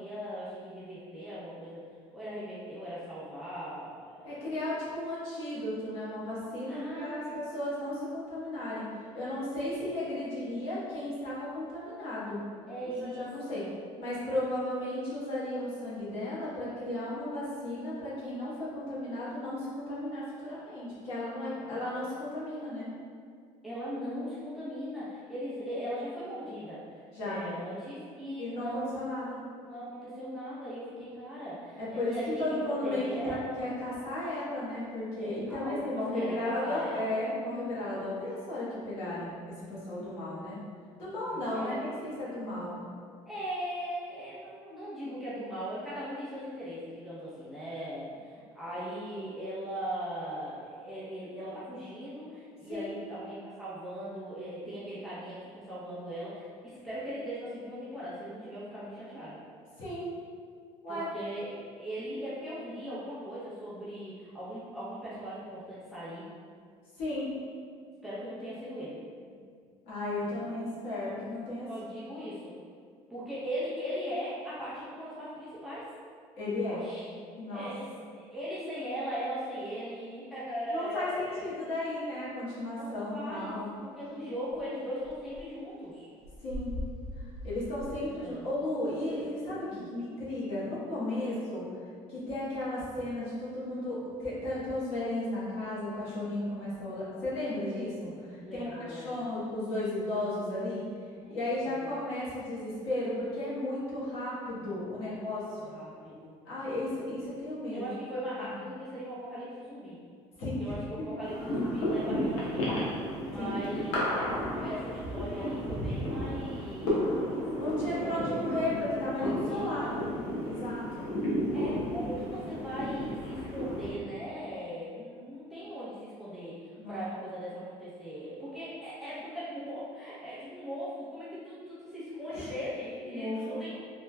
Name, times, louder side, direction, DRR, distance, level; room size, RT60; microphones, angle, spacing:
voice 1, 0.0-1.8 2.1-4.5 6.7-7.4 12.7-13.7 21.4-21.8 23.6-29.3 29.6-33.7 35.1-37.1 39.9-40.4 41.3-41.9 43.3-59.4 60.9-66.2 67.1-67.4 68.0-69.0 70.2-70.4 71.7-72.5 73.1-75.9 76.7-77.1 77.5-77.9 78.1-81.5 82.7-83.6 83.9-86.1 88.1-88.5 89.6-89.9 91.2-91.4 96.9-97.2 98.4-99.2 101.2-102.0 104.6-106.3 107.7-110.0 110.6-112.9 113.2-117.4 117.9-118.5 119.1-120.0 121.5-133.8, equal, ahead, -12 dB, 0.6 m, -39 dB
voice 2, 4.2-12.4 13.2-13.6 14.0-22.9 27.1-27.4 28.4-29.3 31.8-32.1 32.4-40.6 41.0-42.7 51.5-51.6 52.7-52.9 59.8-60.1 60.8-61.1 66.5-66.7 67.0-67.3 69.9-71.7 76.4-76.8 77.4-77.7 80.7-83.7 86.4-86.7 87.4-91.6 92.1-100.9 101.3-105.7 106.4-107.9 108.4-108.6 110.4-111.1 113.3-113.5 117.5-120.2 120.4-121.1 126.8-127.0 132.3-132.5 133.1-133.6, left 1 dB, 55° left, -9 dB, 1.1 m, -34 dB
sound 1, 84.5-84.6 85.0-85.4 85.8-88.1 89.1-89.2, left 1 dB, 55° right, 0.6 m, -40 dB
sound 2, 111.2-123.9, equal, 80° left, 0.9 m, -33 dB
3.2 x 2.9 x 2.2 m, 2.1 s
cardioid pair, 175°, 12 cm